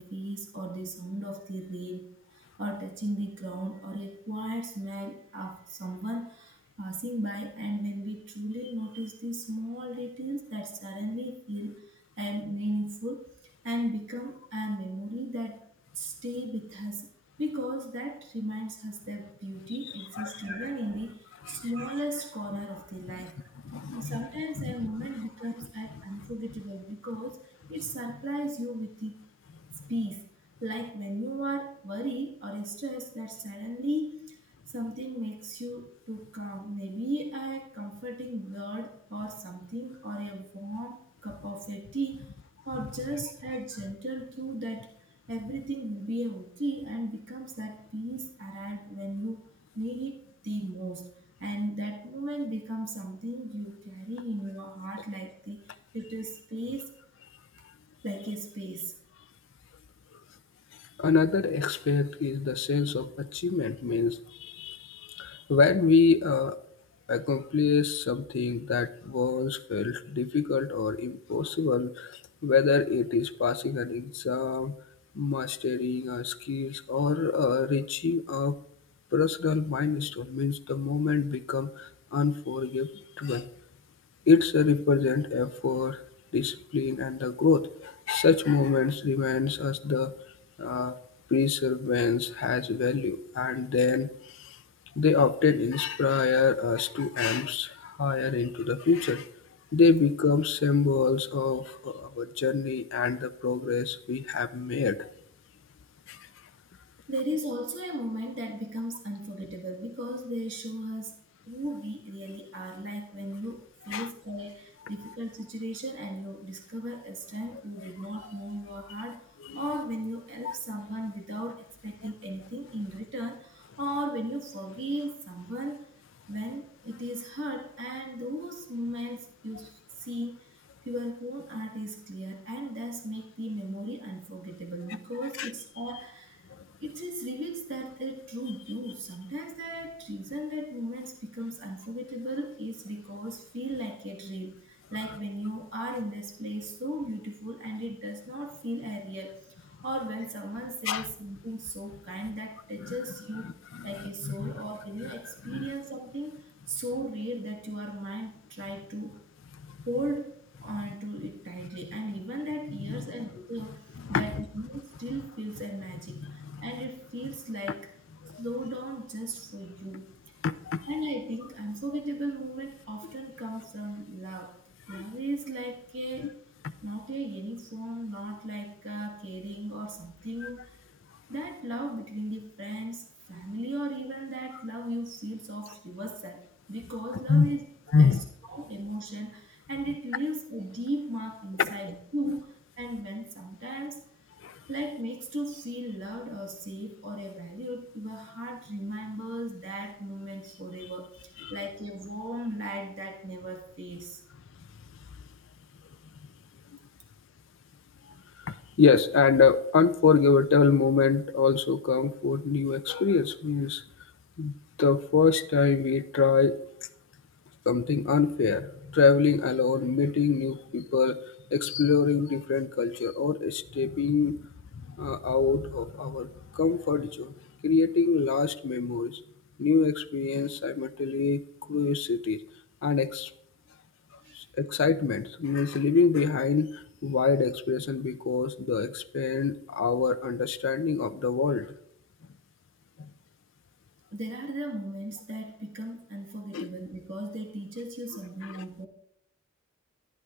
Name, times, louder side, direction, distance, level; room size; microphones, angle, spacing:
voice 1, 0.0-13.2 13.6-15.6 15.9-17.1 17.4-23.5 23.9-29.2 29.9-30.3 30.6-34.4 34.7-42.3 42.6-44.9 45.3-49.4 49.7-51.1 51.4-56.9 58.0-58.9 107.1-111.1 111.5-125.9 126.3-136.4 136.8-153.4 153.8-159.2 159.9-160.3 160.6-167.9 168.4-170.1 170.9-174.6 174.9-176.3 176.8-180.8 181.3-187.6 188.0-188.2 188.5-194.0 194.7-204.2 230.3-230.5 234.2-234.5 244.1-248.9, right 1 dB, 60° right, 1.4 m, -36 dB
voice 2, 23.6-24.2 24.6-24.7 61.0-66.6 67.1-74.8 75.1-78.6 79.1-82.9 83.2-83.5 84.3-86.0 86.3-90.1 90.6-91.0 91.3-94.1 94.4-94.6 95.0-99.3 99.7-105.1 106.1-106.2 113.9-114.1 119.5-119.6 120.4-120.5 135.4-135.5 150.9-151.1 152.8-152.9 153.7-153.9 154.2-154.5 155.5-155.7 159.7-159.8 162.9-163.0 164.0-164.2 166.2-166.6 168.2-168.4 170.4-170.8 174.9-175.0 176.2-176.3 187.3-187.5 187.9-188.2 191.6-191.7 194.4-194.6 201.4-201.5 208.5-213.8 214.4-216.6 217.7-221.2 221.5-224.4 224.7-227.3 227.6-229.2 229.6-231.4 231.7-232.4 232.8-233.3 234.3-241.7 243.0-243.1 246.5-246.7 248.5-248.6, left 5 dB, 65° left, 0.4 m, -25 dB
13.5 x 11.5 x 2.4 m
head